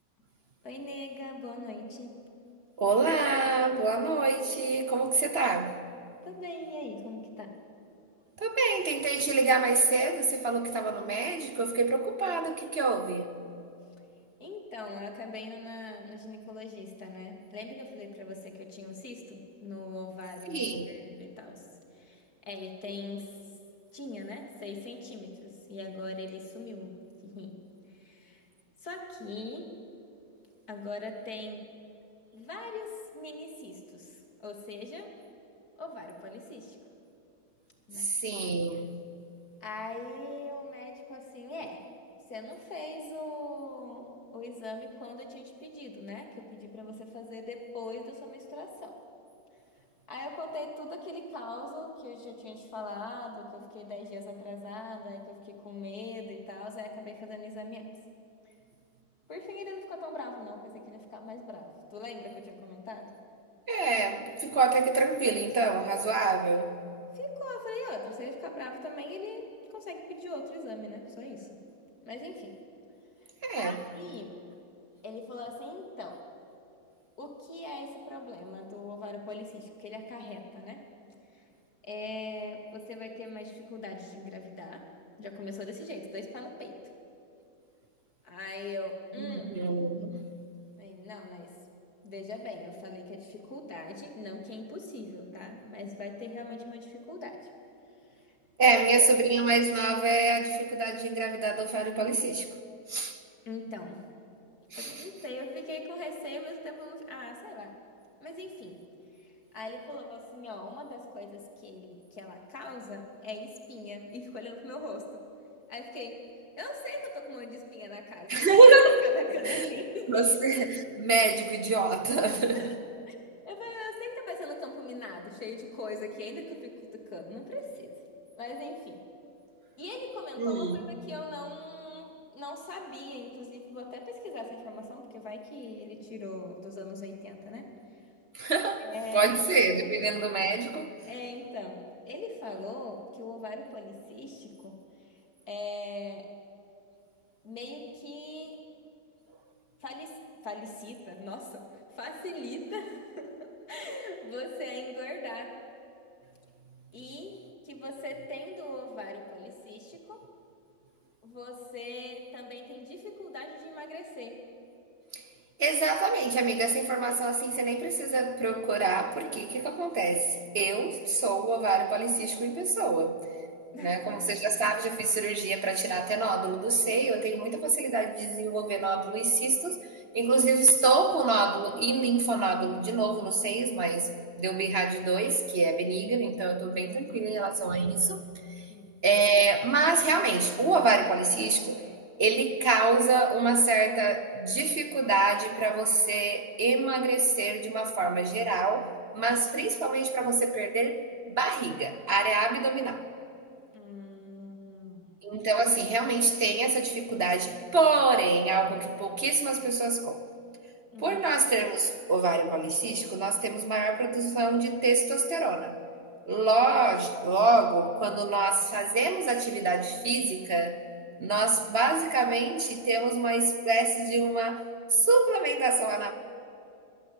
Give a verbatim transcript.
Oi, nega, boa noite. Olá, boa noite. Como que você tá? Tô bem, e aí, como que tá? Tô bem, tentei te ligar mais cedo, você falou que estava no médico, eu fiquei preocupada, o que que houve? Então, eu acabei indo na, no ginecologista, né? Lembra que eu falei pra você que eu tinha um cisto no ovário Sim. esquerdo e tal? É, ele tem, tinha, né, seis centímetros, e agora ele sumiu. Só que agora tem vários minicistos, ou seja, ovário policístico, né? Sim. Aí o médico assim, é, você não fez o, o exame quando eu tinha te pedido, né? Que eu pedi pra você fazer depois da sua menstruação. Aí eu contei tudo aquele caos que eu já tinha te falado, que eu fiquei dez dias atrasada, que eu fiquei com medo e tal, aí acabei fazendo o exame antes. Por fim ele não ficou tão bravo não, pensei que ele ia ficar mais bravo. Tu lembra que eu tinha comentado? É, ficou até que tranquilo, então, razoável. Ficou, eu falei, ó, então se ele ficar bravo também, ele consegue pedir outro exame, né? Só isso. Mas enfim. É, Aí ele falou assim, então, o que é esse problema do ovário policístico que ele acarreta, né? É, você vai ter mais dificuldade de engravidar. Já começou desse jeito, dois pés no peito. Aí eu, hum, falei, não, mas veja bem, eu falei que é dificuldade, não que é impossível, tá? Mas vai ter realmente uma dificuldade. é, minha sobrinha mais nova é a dificuldade de engravidar do ovário policístico. Então, eu não sei, eu fiquei com receio, mas tempo, ah, sei lá. Mas enfim, aí ele colocou assim, ó, uma das coisas que, que ela causa é espinha, e ficou olhando pro meu rosto. Aí eu fiquei, eu não sei que eu tô com um monte de espinha na cara. Você, médico idiota. Eu falei, eu sei que tá parecendo um campo minado, cheio de coisa aqui, ainda que eu fico cutucando, não precisa. Mas enfim. E ele comentou uma coisa que eu não, não sabia, inclusive vou até pesquisar essa informação, porque vai que ele tirou dos anos oitenta, né? Pode ser, dependendo do médico. É, então, ele falou que o ovário policístico é meio que falic- falicita, nossa, facilita você a engordar. E que você tendo o ovário policístico, você também tem dificuldade de emagrecer. Exatamente, amiga, essa informação assim você nem precisa procurar, porque o que que acontece? Eu sou o ovário policístico em pessoa, né? Como você já sabe, já fiz cirurgia para tirar até nódulo do seio, eu tenho muita facilidade de desenvolver nódulo e cistos, inclusive estou com nódulo e linfonódulo de novo nos seios, mas deu B I R A D dois, que é benigno, então eu estou bem tranquila em relação a isso. É, mas realmente, o ovário policístico, ele causa uma certa dificuldade para você emagrecer de uma forma geral, mas principalmente para você perder barriga, área abdominal. Então, assim, realmente tem essa dificuldade, porém, é algo que pouquíssimas pessoas contam. Por nós termos ovário policístico, nós temos maior produção de testosterona. Logo, logo, quando nós fazemos atividade física, nós basicamente temos uma espécie de uma suplementação anabólica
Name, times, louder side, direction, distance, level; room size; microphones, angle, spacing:
voice 1, 0.6-2.2 6.2-7.6 14.4-21.6 21.9-23.4 23.9-28.5 28.8-29.8 30.7-31.7 32.3-35.1 35.8-36.8 37.9-38.1 39.6-41.8 42.3-49.0 50.1-57.9 59.3-63.1 67.1-71.6 72.0-72.5 73.6-74.4 75.0-76.2 77.2-80.8 81.3-81.5 81.8-84.9 85.2-86.8 88.2-89.5 90.8-91.5 92.0-97.5 98.1-98.3 98.6-99.1 103.5-104.1 104.8-107.8 108.2-108.9 109.1-115.3 115.7-116.2 116.6-118.5 119.0-120.4 122.5-122.8 123.1-123.2 123.4-127.9 128.4-129.0 129.8-138.1 138.8-139.4 141.1-145.2 145.5-146.3 147.4-148.6 149.8-153.4 153.7-155.6 156.9-160.3 161.2-164.4 173.7-174.2 186.8-187.3 188.7-188.9 203.7-205.1 210.9-211.2, left 2 dB, 80° left, 3.3 m, -41 dB
voice 2, 2.8-5.8 8.4-13.4 20.5-20.9 38.0-38.9 63.7-66.8 73.4-73.8 89.2-90.2 98.6-102.5 102.9-103.2 104.7-105.0 118.3-119.0 119.5-119.7 120.1-122.8 130.4-130.8 138.3-138.9 139.1-140.9 165.1-165.2 165.6-173.3 173.8-179.8 180.1-188.2 188.6-188.7 189.0-191.8 192.2-203.0 205.2-210.3 211.0-215.8 216.3-220.8 221.2-224.7 224.9-226.1, right 3 dB, 45° right, 1.1 m, -26 dB
22.5 x 20.5 x 8.8 m
omnidirectional pair, 1.6 m